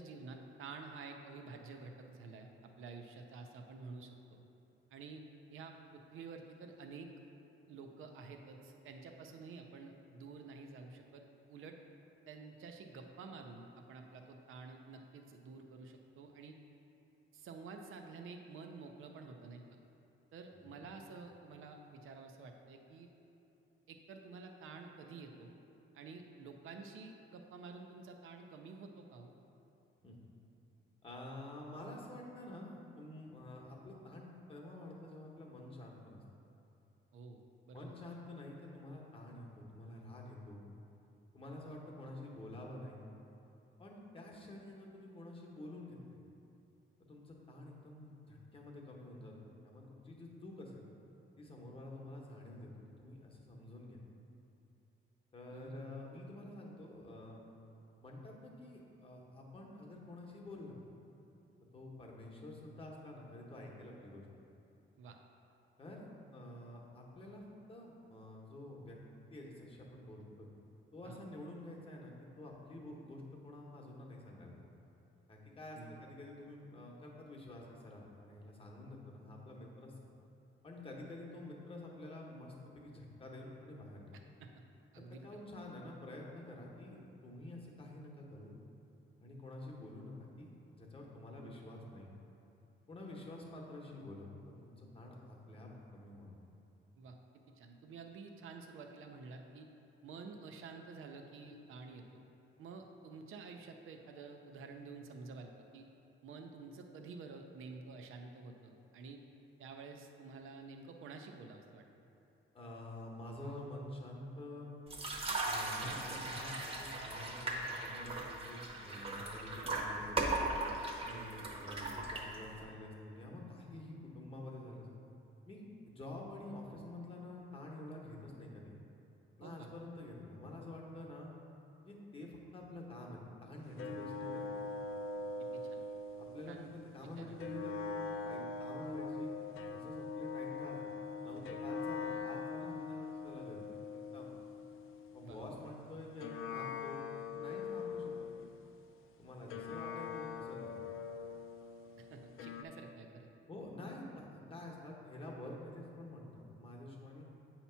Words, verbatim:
जीवनात ताण हा एक अविभाज्य घटक झाला आहे आपल्या आयुष्याचा असं आपण म्हणू शकतो. आणि ह्या पृथ्वीवरती तर अनेक लोकं आहेतच, त्यांच्यापासूनही आपण दूर नाही जाऊ शकत. उलट त्यांच्याशी गप्पा मारून आपण आपला तो ताण नक्कीच दूर करू शकतो आणि संवाद साधल्याने एक मन मोकळं पण होतं, नाही का? तर मला असं तुम्हाला विचारावसं वाटतंय, की एकतर तुम्हाला ताण कधी येतो आणि लोकांशी गप्पा मारून तुमचा ताण कमी होतो का हो? हं. अ, मला असं वाटतं ना, अं, अ, आपलं ताण तेव्हा वाढतं जेव्हा आपलं मन शांत नसतं. हो, मन बरोबर. शांत नाही तर तुम्हाला ताण येतो, तुम्हाला राग येतो. तुम्हाला असं वाटतं कोणाशी बोलावं नाही. पण त्याच क्षणी जर तुम्ही कोणाशी बोलून घेतलं, तर तुमचं ताण एकदम झटक्यामध्ये कमी होऊन जातं. त्यामुळे तुमची जी चूक असेल, ती समोरवाला तुम्हाला जाणीव देतो. तुम्ही असं समजून घ्या. तर अ, मी तुम्हाला सांगतो अ, म्हणतात ना, की अ, आपण अगर कोणाशी बोललो, तर तो परमेश्वर सुद्धा असला ना, तरी तो ऐकेल आपली गोष्ट. वाह! तर अ, आपल्याला फक्त अ, जो व्यक्ती आहे ज्याच्याशी आपण बोलतोय, तो हां. असा निवडून घ्यायचा आहे ना, की तो आपली गो गोष्ट कोणा अजूनना नाही सांगायला. कारण की काय असतं हं. कधी-कधी तुम्ही अ, करतात विश्वास, की चला अरे ह्याला सांगून देतो ना, हा आपला मित्रच. पण कधी-कधी तो मित्रच आपल्याला मस्तपैकी झटका देऊन आणि बाहेर काढतो. तर अगदी खरं. त्याच्याहून छान आहे ना, प्रयत्न करा, की तुम्ही असे काही नका करू आणि कोणाशी बोलू नका, की ज्याच्यावर तुम्हाला विश्वास नाही. कोणा विश्वासपात्राशी बोला. तर तुमचं ताण आपल्या-आप कमी होणार. वाह! किती छान. तुम्ही अगदी छान सुरुवातीला म्हणलात, की मन अशांत झालं, की ताण येतो. मग तुमच्या आयुष्यातलं एखादं उदाहरण देऊन समजवाल का, की मन तुमचं कधी बरं नेमकं अशांत होतं आणि त्यावेळेस तुम्हाला नेमकं कोणाशी बोलावसं वाटतं? अ, माझं मन शांत अ, नसतं तेव्हा माझ्या कुटुंबाशी अ, थोडीशी भांडणं वगैरे आणि अ, जसं वातावरण चांगलं असेल किंवा मग काहीही कुटुंबामध्ये झालं असेल. मी जॉब आणि ऑफिसमधला ना ताण एवढा घेतच नाही कधी. ना हो का? आजपर्यंत घेतला. मला असं वाटतं ना, की ते फक्त आपलं काम आहे. ताण घेण्याचं पैसे नाही घेतले. किती छान. आपल्याला छान कुठे कामामध्ये विचार. कधी जातो ना, टाईम कामावरची जसं आपला टाईम झाला, नऊ ते पाच झाला, पाच झाला म्हणल्यावर चला घरी चला, खतम. मग बॉस बरोबर. म्हणतोय, की आपण थांबतो, नाही थांबू शकत. तुम्हाला जसं वाटेल तुम्ही तसं करा. शिकण्यासारखं आहे खरंच. हो, नाही का काय असतात ह्याला वर्क एथिक्स पण म्हणतात माझ्या हिशोबाने.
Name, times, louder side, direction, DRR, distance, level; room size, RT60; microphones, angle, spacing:
voice 1, 0.0-4.4 4.9-5.2 5.5-7.1 7.7-11.2 11.5-11.8 12.3-16.5 17.3-19.6 20.3-23.1 23.9-25.5 25.9-29.3 37.1-37.9 55.5-56.0 65.0-65.2 71.0-71.2 75.8-76.2 84.4-84.5 84.9-85.2 97.0-97.1 97.6-99.7 100.0-102.2 102.6-105.9 106.2-109.2 109.6-111.8 121.0-121.4 129.4-129.7 135.4-135.8 136.5-136.7 137.2-137.3 145.2-145.4 152.0-153.3, right 4 dB, 80° right, 3 dB, 0.6 m, -50 dB
voice 2, 31.0-36.2 37.7-40.6 41.3-43.0 43.8-46.2 47.0-49.3 49.6-50.8 51.4-52.7 53.0-54.0 55.3-57.4 58.0-60.8 61.7-64.4 65.8-67.4 67.7-69.0 69.3-70.5 70.9-74.7 75.3-79.9 80.6-84.1 84.9-87.0 87.2-88.5 89.2-92.1 92.9-94.3 94.6-96.3 112.5-114.7 115.4-120.4 121.1-124.9 125.5-128.7 129.4-131.3 131.8-134.7 136.2-140.8 141.2-143.7 143.9-144.3 145.1-148.3 149.2-150.8 153.5-157.3, left 1 dB, 25° left, -2 dB, 0.9 m, -49 dB
sound 1, 114.9-122.6, right 2 dB, 30° right, 0.8 m, -38 dB
sound 2, 133.8-136.8 137.4-145.8 146.2-148.7 149.5-152.6, left 4 dB, 85° left, 0.4 m, -42 dB
8.3 x 2.9 x 5.6 m, 2.8 s
wide cardioid pair, 150°, 21 cm